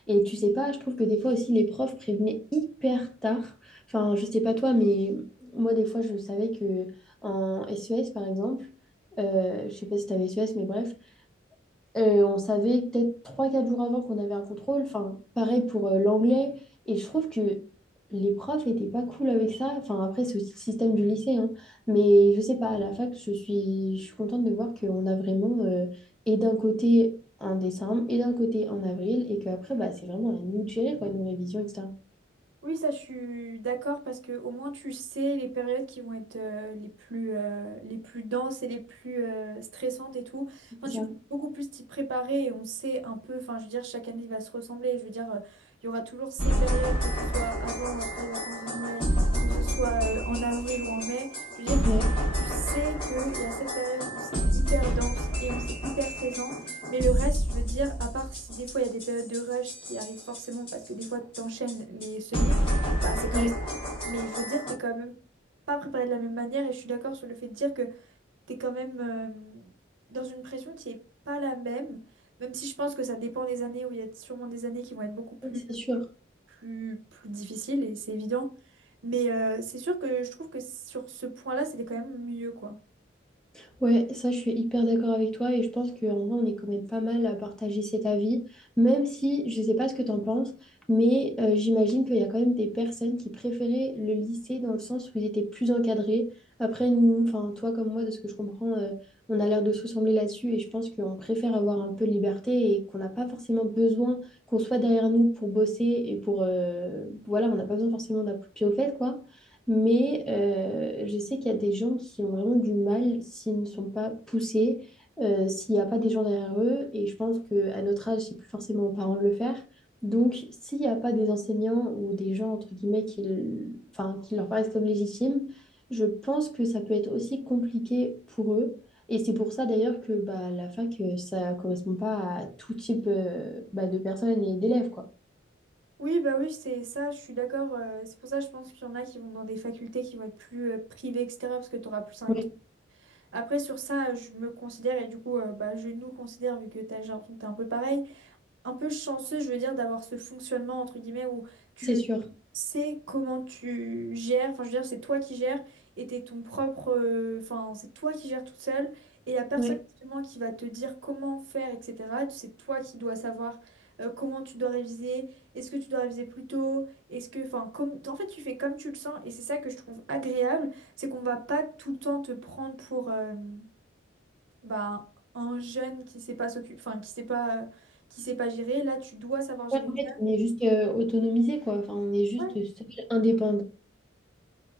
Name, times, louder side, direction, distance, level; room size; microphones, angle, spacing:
voice 1, 0.1-7.0 7.2-8.7 9.2-10.9 11.9-17.6 18.1-26.0 26.3-27.1 27.4-31.9 40.9-41.1 51.8-52.0 63.3-63.5 75.4-76.0 83.5-88.5 88.8-90.5 90.9-96.3 96.6-99.0 99.3-109.2 109.7-114.9 115.2-119.6 120.0-125.6 125.9-128.7 129.1-135.1 142.3-142.4 151.8-152.2 159.6-159.8 179.7-182.7 183.1-183.6, equal, 5° left, 0.5 m, -27 dB
voice 2, 32.6-49.1 49.4-51.8 52.4-56.6 56.9-63.5 64.0-65.2 65.7-67.9 68.5-69.7 70.1-71.0 71.3-72.0 72.4-75.6 76.5-78.5 79.0-82.8 136.0-142.4 143.1-148.4 148.6-152.0 152.5-163.6 164.0-165.3 165.5-173.6 174.6-175.0 175.3-177.7 178.1-180.2 182.4-182.5, right 3 dB, 75° right, 0.6 m, -33 dB
sound 1, 46.4-61.1 61.3-61.4 61.7-61.8 62.0-62.1 62.3-64.7, equal, 25° left, 1.0 m, -29 dB
4.3 x 2.9 x 2.4 m
head